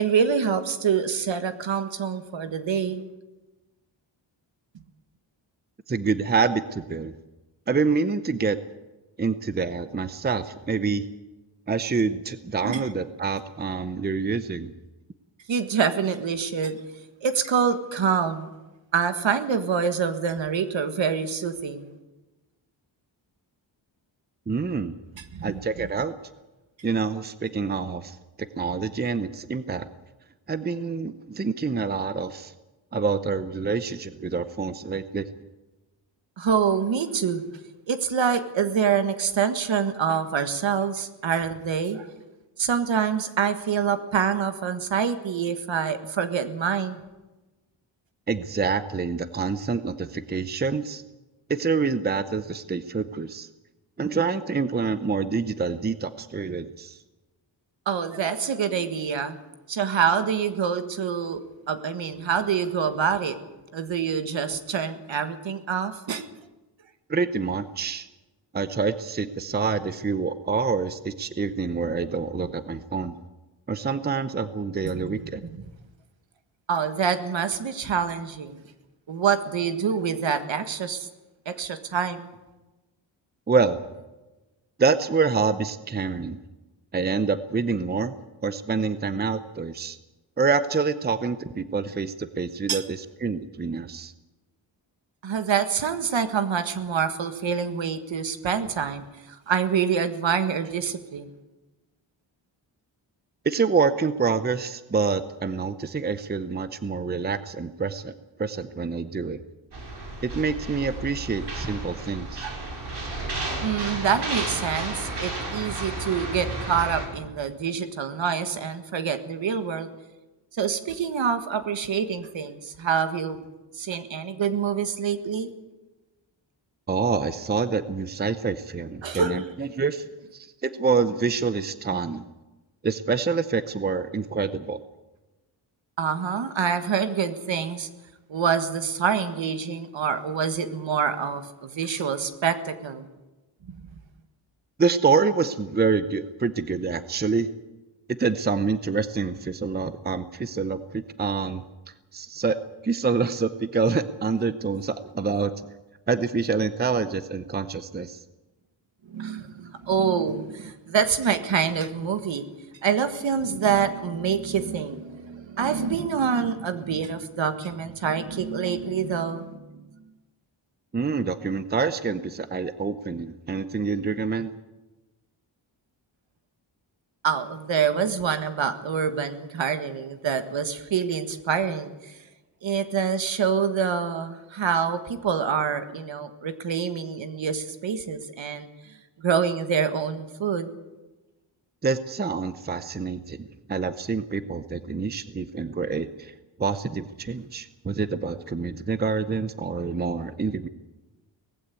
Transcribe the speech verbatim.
It really helps to set a calm tone for the day. It's a good habit to build. I've been meaning to get into that myself. Maybe I should download that app um, you're using. You definitely should. It's called Calm. I find the voice of the narrator very soothing. Hmm, I'll check it out. You know, speaking of technology and its impact, I've been thinking a lot of about our relationship with our phones lately. Oh, me too. It's like they're an extension of ourselves, aren't they? Sometimes I feel a pang of anxiety if I forget mine. Exactly, the constant notifications. It's a real battle to stay focused. I'm trying to implement more digital detox periods. Oh, that's a good idea. So how do you go to, uh, I mean, how do you go about it? Do you just turn everything off? Pretty much. I try to set aside a few hours each evening where I don't look at my phone, or sometimes a whole day on the weekend. Oh, that must be challenging. What do you do with that extra extra time? Well, that's where hobbies come in. I end up reading more, or spending time outdoors, or actually talking to people face to face without a screen between us. Uh, That sounds like a much more fulfilling way to spend time. I really admire your discipline. It's a work in progress, but I'm noticing I feel much more relaxed and present, present when I do it. It makes me appreciate simple things. Mm, that makes sense. It's easy to get caught up in the digital noise and forget the real world. So, speaking of appreciating things, have you seen any good movies lately? Oh, I saw that new sci-fi film, The Drift. It was visually stunning. The special effects were incredible. Uh huh. I've heard good things. Was the story engaging or was it more of a visual spectacle? The story was very good, pretty good actually. It had some interesting physio- um, physiologic, um, psy- philosophical undertones about artificial intelligence and consciousness. Oh, that's my kind of movie. I love films that make you think. I've been on a bit of documentary kick lately though. Mm, documentaries can be so eye-opening. Anything you'd recommend? Oh, there was one about urban gardening that was really inspiring. It uh, showed uh, how people are, you know, reclaiming unused spaces and growing their own food. That sounds fascinating. I love seeing people take initiative and create positive change. Was it about community gardens or more individual?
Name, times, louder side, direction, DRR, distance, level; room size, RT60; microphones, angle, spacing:
voice 1, 0.0-3.0 12.6-12.8 15.5-16.8 17.2-18.5 18.9-21.9 25.1-25.9 36.4-37.4 37.9-42.1 42.6-47.0 57.8-59.4 59.7-63.4 63.7-66.3 75.0-75.2 75.5-75.6 76.7-78.6 79.1-81.1 81.4-82.3 92.7-92.8 95.2-101.3 112.4-112.6 113.6-119.9 120.5-123.4 123.7-125.5 129.0-129.5 136.0-137.9 138.3-143.1 143.7-143.8 159.0-162.4 162.8-169.9 177.2-182.2 182.6-190.7, right 7 dB, 70° right, 11 dB, 1.7 m, -26 dB
voice 2, 5.9-7.1 7.7-8.6 9.2-11.0 11.7-14.7 24.5-25.0 25.4-26.1 26.8-29.9 30.5-32.5 32.9-35.3 48.3-51.0 51.5-53.5 54.0-57.0 67.1-68.1 68.5-73.2 73.7-75.5 83.5-83.8 84.8-86.4 86.9-88.1 88.4-90.0 90.4-94.1 103.4-108.1 108.4-109.4 110.2-112.5 126.9-130.1 130.3-132.3 132.8-134.8 144.8-147.5 148.2-151.6 152.1-152.6 152.8-155.7 156.1-158.2 170.9-174.5 191.8-196.3 196.6-200.7, right 5 dB, 20° right, 13 dB, 0.7 m, -26 dB
sound 1, 109.7-117.1, right 2 dB, 55° right, 5.2 m, -33 dB
19.0 x 15.5 x 9.5 m, 1.1 s
wide cardioid pair, 155°, 47 cm